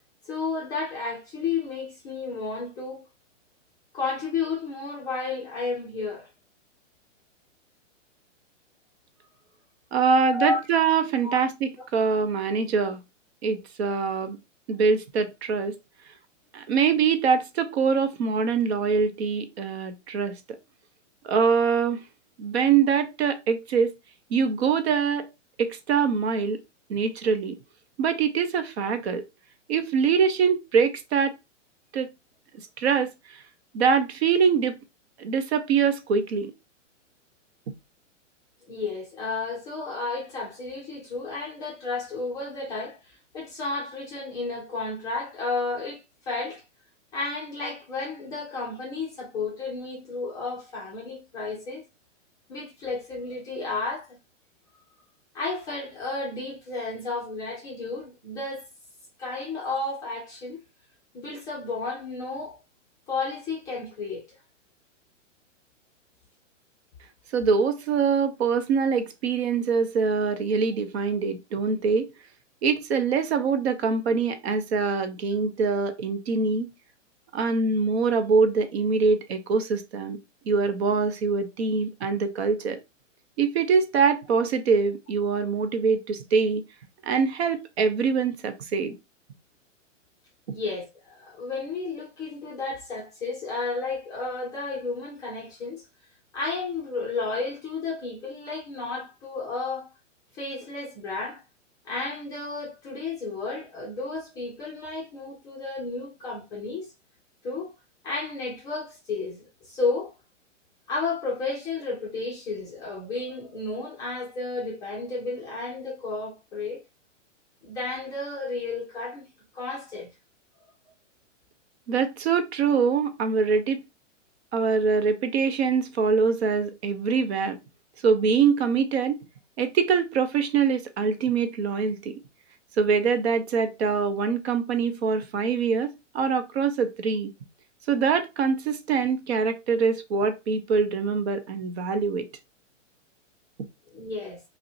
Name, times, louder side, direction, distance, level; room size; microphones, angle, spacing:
voice 1, 0.2-3.0 3.9-6.3 10.3-10.6 11.2-11.4 38.7-46.6 47.1-51.8 52.5-54.2 55.3-58.7 59.2-60.6 61.1-62.6 63.1-64.2 90.5-95.8 96.3-99.9 100.3-101.4 101.8-106.9 107.4-107.7 108.0-110.1 110.9-116.8 117.6-119.3 119.5-120.1 143.9-144.4, left 3 dB, 10° left, 0.4 m, -32 dB
voice 2, 9.9-13.0 13.4-14.4 14.7-15.7 16.5-20.3 21.2-22.0 22.4-23.9 24.3-25.3 25.6-26.6 26.9-27.6 28.0-29.2 29.7-31.3 31.9-32.1 32.8-33.4 33.7-34.8 35.2-36.5 67.3-72.1 72.6-76.7 77.3-80.2 80.5-82.8 83.4-86.6 87.0-88.9 121.9-123.8 124.5-127.6 128.0-129.2 129.6-132.1 132.8-137.3 137.9-142.3, right 5 dB, 55° right, 0.7 m, -24 dB
5.0 x 2.1 x 2.7 m
hypercardioid pair, 145°, 38 cm